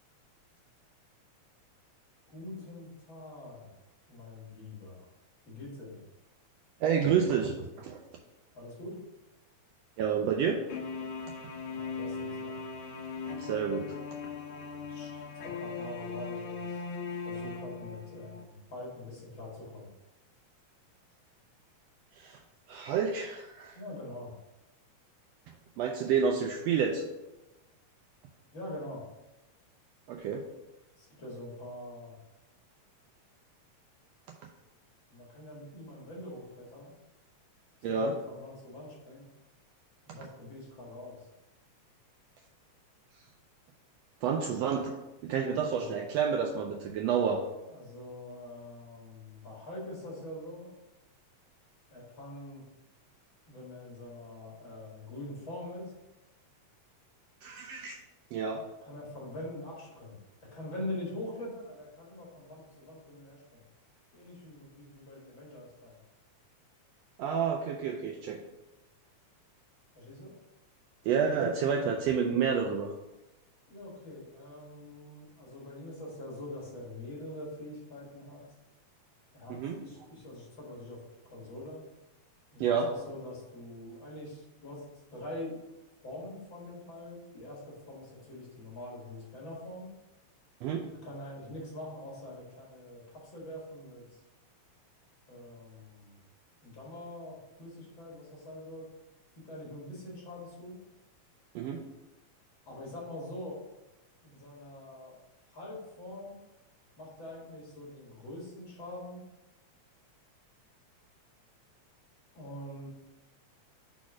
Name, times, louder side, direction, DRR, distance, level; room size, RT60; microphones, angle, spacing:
voice 1, 2.3-3.7 4.1-5.1 5.4-6.0 8.5-9.0 11.7-12.6 14.9-16.8 17.2-19.9 23.7-24.4 28.5-29.1 31.0-32.2 35.1-37.0 37.9-39.3 40.0-41.3 45.5-46.1 47.7-50.7 51.9-52.6 53.5-55.9 58.8-63.6 64.1-66.0 69.9-70.4 73.7-78.4 79.3-81.8 82.5-85.6 86.0-89.9 91.0-94.2 95.3-96.2 96.6-98.9 99.4-100.8 102.7-103.6 104.2-105.2 105.5-106.4 107.0-109.2 112.3-112.9, left 1 dB, 50° left, -4 dB, 2.0 m, -44 dB
voice 2, 6.8-8.0 10.0-10.6 13.4-13.9 22.2-22.4 22.7-23.8 25.8-27.0 30.1-30.4 37.8-38.1 44.2-44.9 45.2-47.4 57.4-58.0 58.3-58.6 67.2-68.4 71.0-72.9 79.5-79.8 82.6-82.9 90.6-90.8 101.5-101.8, right 6 dB, 80° right, 2 dB, 1.5 m, -29 dB
sound 1, 10.7-18.4, left 4 dB, 90° left, 1.1 m, -39 dB
4.9 x 4.1 x 5.9 m, 1.0 s
omnidirectional pair, 3.3 m